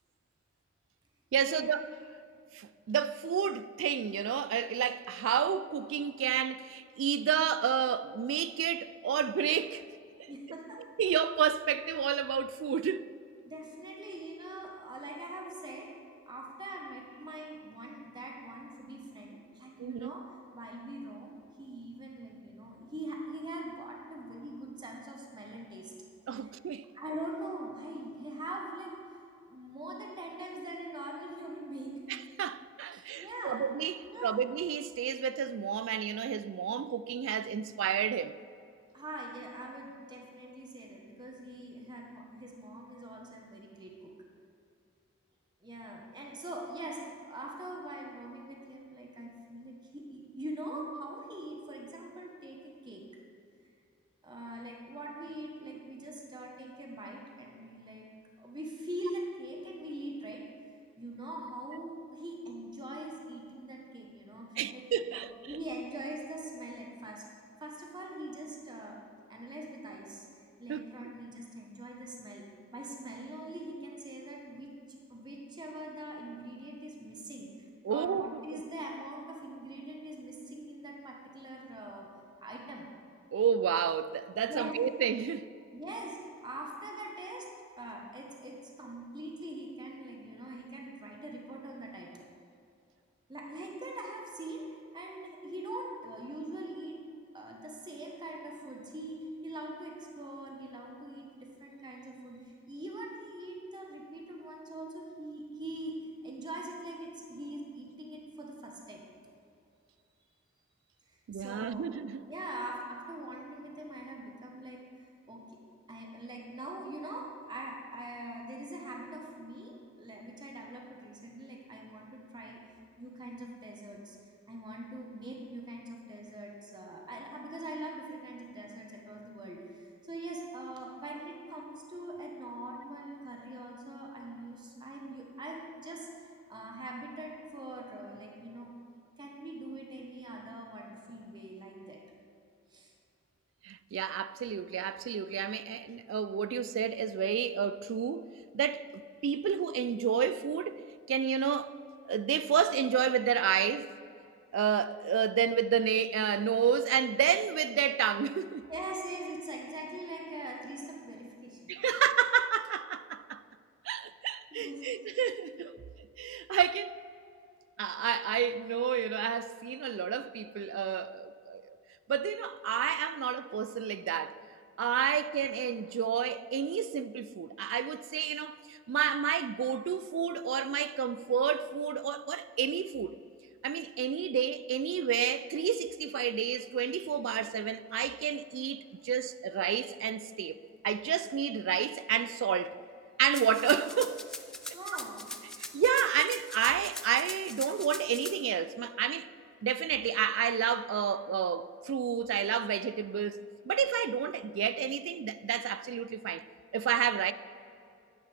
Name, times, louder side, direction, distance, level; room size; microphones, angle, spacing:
voice 1, 1.3-1.8 2.5-9.9 10.2-10.3 11.0-13.0 19.8-20.1 26.3-26.8 32.1-38.4 64.6-65.3 70.7-70.8 77.8-78.6 83.3-85.5 111.3-112.2 143.6-148.3 148.5-150.8 151.1-151.8 152.0-153.9 154.5-158.7 161.7-163.4 163.8-165.8 166.2-166.9 167.8-171.8 172.1-174.4 174.8-183.2 183.6-190.6 190.8-192.7 193.2-194.2 195.6-199.3 199.6-206.4 206.7-207.3, right 8 dB, 70° right, 0.3 m, -30 dB
voice 2, 10.3-10.8 13.5-15.9 16.3-20.2 20.5-25.9 26.4-26.5 26.9-28.9 29.5-32.0 32.9-33.6 34.0-34.3 38.9-44.1 45.6-52.6 52.8-53.0 54.2-58.1 58.4-60.4 61.0-64.9 65.1-67.2 67.6-69.0 69.3-70.3 70.6-72.4 72.7-74.7 75.1-77.5 77.9-82.1 82.4-82.8 84.4-84.7 85.7-87.5 87.8-92.2 93.3-94.6 94.9-97.0 97.3-105.9 106.2-109.1 111.3-111.9 112.3-114.8 115.3-115.4 115.9-122.6 123.0-124.2 124.5-138.7 139.2-142.0 142.7-142.9 158.7-161.6 164.5-164.8 194.7-195.3, right 1 dB, 25° right, 1.1 m, -43 dB
Rattle (instrument), 193.3-198.3, left 1 dB, 5° left, 0.4 m, -41 dB
10.5 x 9.3 x 3.4 m
head